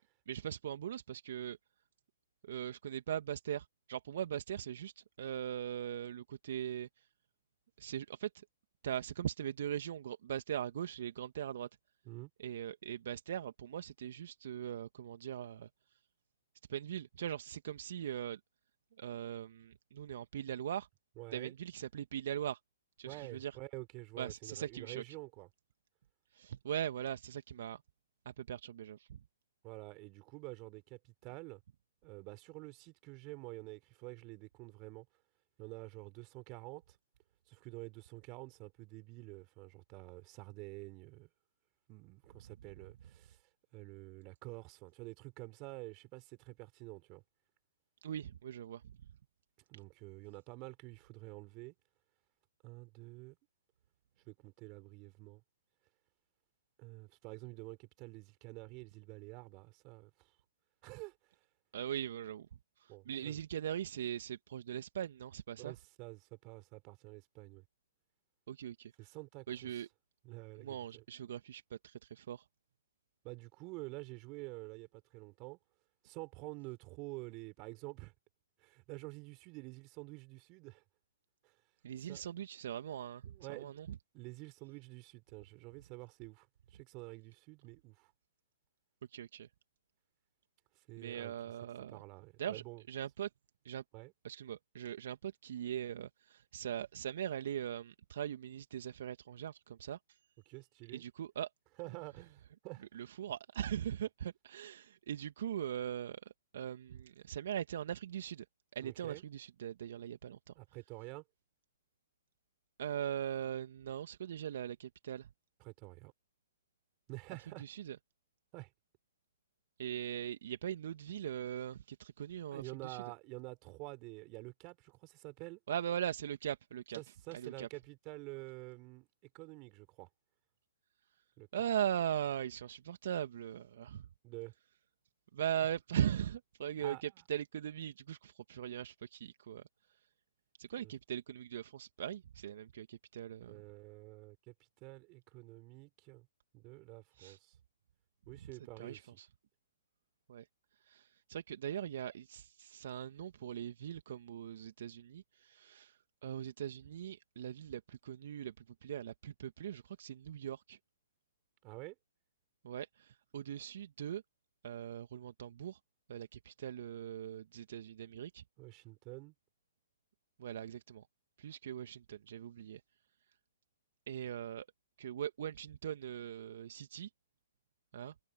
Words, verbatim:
Mais je passe pour un bolos parce que euh, je connais pas Basse-Terre. Genre pour moi, Basse-Terre, c'est juste euh, le côté. C'est en fait, t'as, c'est comme si t'avais deux régions, Gr- Basse-Terre à gauche et Grande-Terre à droite. Mhm. Et, euh, et Basse-Terre, pour moi, c'était juste, euh, comment dire, euh, c'était pas une ville. Tu vois, genre c'est comme si euh, euh, nous on est en Pays de la Loire, t'avais une Ouais, ville qui s'appelait Pays de la Loire. Tu vois ce que je veux ouais, dire? ouais, ok, je vois, Voilà, ouais, c'est c'est une, c'est ça ré- qui une me choque. région, quoi. Ouais, voilà, c'est ça qui m'a un peu perturbé, j'avoue. Voilà, et du coup, bah, genre des capitales, euh, bah, sur le site que j'ai, moi, il y en a écrit, il faudrait que je les décompte vraiment. Il y en a genre deux cent quarante, sauf que dans les deux cent quarante, c'est un peu débile. euh, Enfin, genre, t'as euh, Sardaigne, euh, hmm, comment ça s'appelle, euh, euh, le, la Corse, enfin, tu vois, des trucs comme ça, et je sais pas si c'est très pertinent, tu vois. Oui, oui, je vois. Donc, euh, il y en a pas mal qu'il faudrait enlever. Un, deux, je vais compter là brièvement. Euh, parce que par exemple, il demande la capitale des îles Canaries et les îles Baléares, bah ça, euh, Ah oui, ouais, j'avoue. bon, Mais les, ça, les îles Canaries, c'est c'est proche de l'Espagne, non? C'est pas ouais, ça? ça, ça, part- ça appartient à l'Espagne, ouais. Ok, ok. C'est Santa Ouais, je, Cruz, la, la moi en gé- capitale. géographie, je suis pas très très fort. Bah du coup, euh, là j'ai joué euh, là il y a pas très longtemps, sans prendre trop euh, les, par exemple, la Georgie du Sud et les îles Sandwich du Sud. Les îles Ça, Sandwich, c'est vraiment un, c'est ouais, vraiment un nom. les îles Sandwich du Sud. Tiens, j'ai j'ai envie de savoir c'est où. Je sais que c'est en Amérique du Sud, mais où? Ok, ok. C'est Mais ah ok, c'est c'est euh... par là. Ouais, d'ailleurs, ouais, j- bon, j'ai un pote, j'ai un... ouais, excuse-moi, je- j'ai un pote qui est, euh, sa, sa mère, elle est euh, travaille au ministre des Affaires étrangères, un truc comme ça. ok, Et stylé. du coup, ah, le, le four. Et du coup, euh, euh, sa mère était en Afrique du Sud. Elle était en Ok. Afrique du Sud d'a- d'ailleurs là, il y a pas longtemps. À Pretoria, Euh, non, c'est quoi déjà la, la capitale? Pretoria. Afrique du Sud? Ouais. Et il n'y a pas une autre ville euh, qui est très connue en Ah, il y en Afrique du Sud? a, il y en a trois des. Il y a le Cap, je crois, ça s'appelle. Ouais, bah voilà, c'est le Cap, le Ça, Cap. ça Allez, c'est au la Cap. capitale euh, économique, je crois. Le Cap. Ah, ils sont insupportables. De. Bah, faudrait que Ah, capitale économique. Du coup, je comprends plus rien, je sais pas qui, quoi. C'est quoi la euh, capitale économique de la France? Paris, c'est la même que la capitale. euh, euh, capitale économique de la France. Oui, c'est C'est Paris Paris, je aussi. pense. Ouais. C'est vrai que d'ailleurs, il y a, ça a un nom pour les villes comme aux États-Unis. Euh, aux États-Unis, la ville la plus connue, la plus populaire, la plus peuplée, je crois que c'est New York. Ah ouais? Ouais. Au-dessus de, euh, roulement de tambour, euh, la capitale euh, des États-Unis d'Amérique. Washington. Voilà, exactement. Plus que Washington, j'avais oublié. Et euh, que Wa- Washington euh, City, hein.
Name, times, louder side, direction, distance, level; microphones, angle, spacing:
voice 1, 0.3-1.6 2.4-7.1 7.8-8.4 8.8-11.7 12.4-15.7 16.7-18.4 19.0-20.9 21.3-22.6 23.0-23.6 24.2-25.0 26.3-27.8 28.3-29.2 48.0-48.9 61.7-62.5 62.8-65.7 68.5-68.9 69.5-69.9 70.6-72.4 81.8-84.0 89.1-89.5 91.0-92.0 92.4-93.3 93.6-93.8 94.2-100.0 100.9-101.5 102.9-108.5 108.8-110.5 112.8-115.3 117.6-118.0 119.8-123.0 125.7-127.0 127.3-127.7 131.5-134.1 135.3-139.6 140.6-143.6 147.2-147.4 148.4-148.5 148.8-149.3 150.3-150.5 150.8-158.5 158.8-160.8 162.6-164.2 164.6-165.8 166.1-168.4 170.4-171.0 171.4-172.8 174.1-174.7 175.0-177.1 177.9-178.1, right 10 dB, 60° right, 1.8 m, -40 dB
voice 2, 21.2-21.5 23.1-25.5 29.6-31.6 32.0-35.1 35.6-37.0 37.5-41.3 41.9-43.4 43.7-47.2 49.7-51.7 52.6-53.4 54.3-55.4 56.8-60.3 60.8-61.2 62.9-63.4 65.6-67.6 69.0-69.8 70.2-71.0 73.2-75.6 76.0-78.1 78.6-80.8 81.4-81.5 82.1-82.2 83.3-83.7 84.1-88.1 90.8-91.3 91.9-92.8 93.9-94.1 100.5-101.0 101.8-102.9 108.8-109.2 110.6-111.2 115.6-116.1 117.1-117.6 118.5-118.7 122.5-125.6 127.0-130.1 131.4-131.5 134.2-134.5 136.8-137.0 140.8-140.9 143.5-144.5 144.8-146.3 146.5-147.5 148.3-149.2 161.6-162.0 168.6-169.3, right 27 dB, 35° right, 3.9 m, -49 dB
figure-of-eight pair, 125°, 0 cm